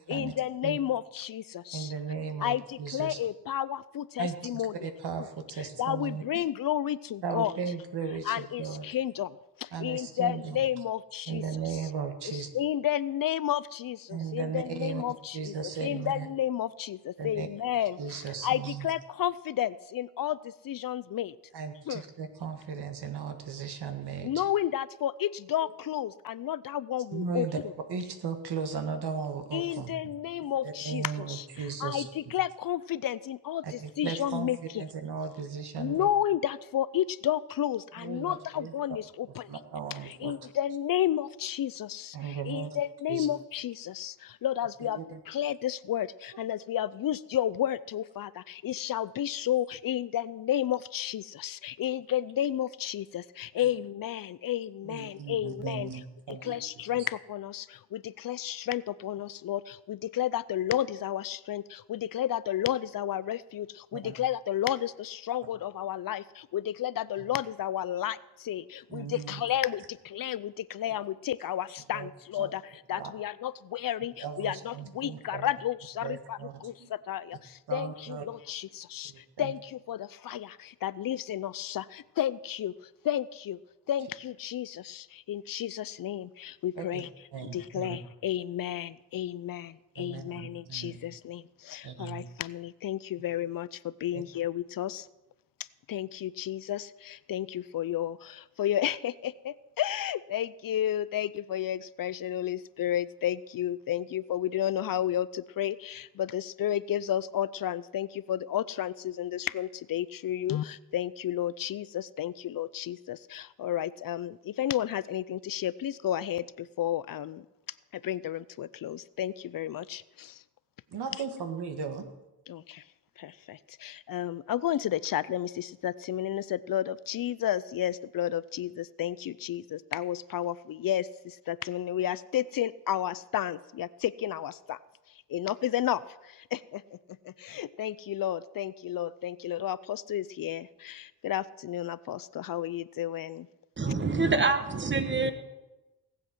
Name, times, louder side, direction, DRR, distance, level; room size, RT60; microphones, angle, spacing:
voice 1, 0.1-1.9 2.4-4.9 5.6-7.5 8.3-11.4 11.7-11.8 12.2-15.5 15.8-21.4 21.9-22.0 24.2-27.7 29.5-34.8 35.8-39.6 40.0-45.0 45.3-55.9 56.3-82.7 83.0-83.6 83.9-87.1 87.4-95.1 95.9-117.4 117.9-120.4 122.5-122.8 123.2-134.8 135.3-137.0 137.2-143.5, left 11 dB, 60° left, 18 dB, 0.5 m, -32 dB
voice 2, 1.7-3.2 4.2-6.2 7.2-8.9 9.7-10.7 11.3-12.5 14.1-15.0 15.3-16.3 17.2-17.5 18.0-18.9 21.5-24.4 25.6-25.7 27.1-27.6 27.9-30.3 30.6-32.0 33.6-34.5 34.8-36.1 38.0-38.7 39.5-40.3 42.1-42.8 43.1-43.3 44.8-45.2 53.6-53.7 54.8-56.6 56.9-57.1 63.9-64.1 68.9-69.4 70.8-70.9 71.9-72.1 72.4-72.5 72.9-73.1 74.2-75.5 76.0-76.5 76.8-76.9 77.7-78.2 79.1-79.5 86.8-87.0 87.3-88.0 90.0-91.0 91.8-92.2 94.1-94.2 120.9-122.1, right 6 dB, 75° right, 7 dB, 1.7 m, -36 dB
voice 3, 143.8-145.3, right 3 dB, 30° right, 10 dB, 1.2 m, -26 dB
18.0 x 7.8 x 6.1 m, 1.0 s
cardioid pair, 90°, 40 cm